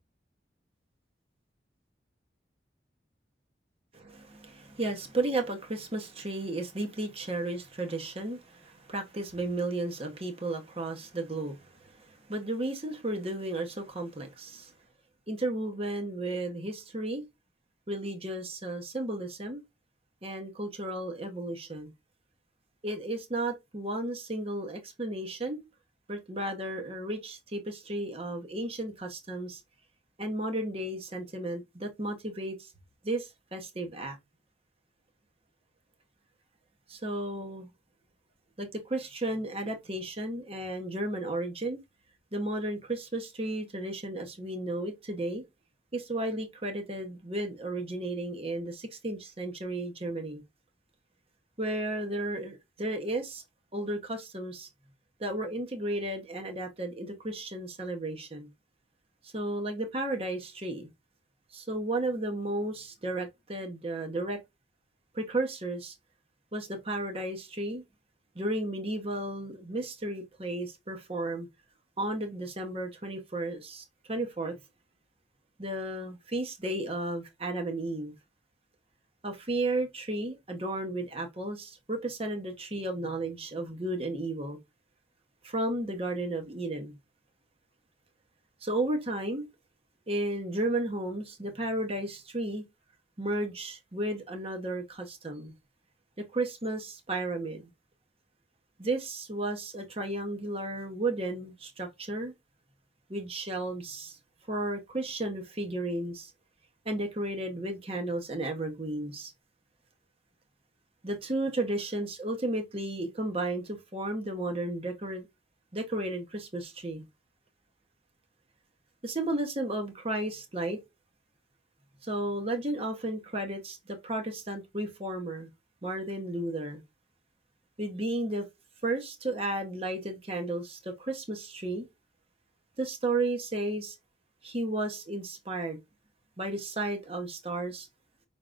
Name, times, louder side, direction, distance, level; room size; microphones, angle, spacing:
voice 1, 4.1-14.7 15.3-17.2 17.9-19.6 20.2-21.9 22.8-25.6 26.1-29.6 30.2-32.7 33.0-34.2 36.9-37.7 38.6-41.8 42.3-45.4 45.9-50.4 51.6-53.4 53.7-54.7 55.2-58.5 59.3-60.9 61.5-64.4 65.1-65.9 66.5-67.8 68.3-71.5 72.0-74.5 75.6-78.1 79.2-84.6 85.4-86.9 88.6-89.4 90.1-92.6 93.2-95.5 96.3-97.6 98.8-102.3 103.1-104.2 104.5-106.3 106.8-109.3 111.0-115.3 115.7-117.1 119.0-120.8 122.0-125.5 125.8-126.8 127.8-128.4 128.8-131.9 132.8-133.9 134.4-135.8 136.4-137.9, right 2 dB, 30° right, 1.0 m, -33 dB
5.6 x 3.6 x 2.5 m
head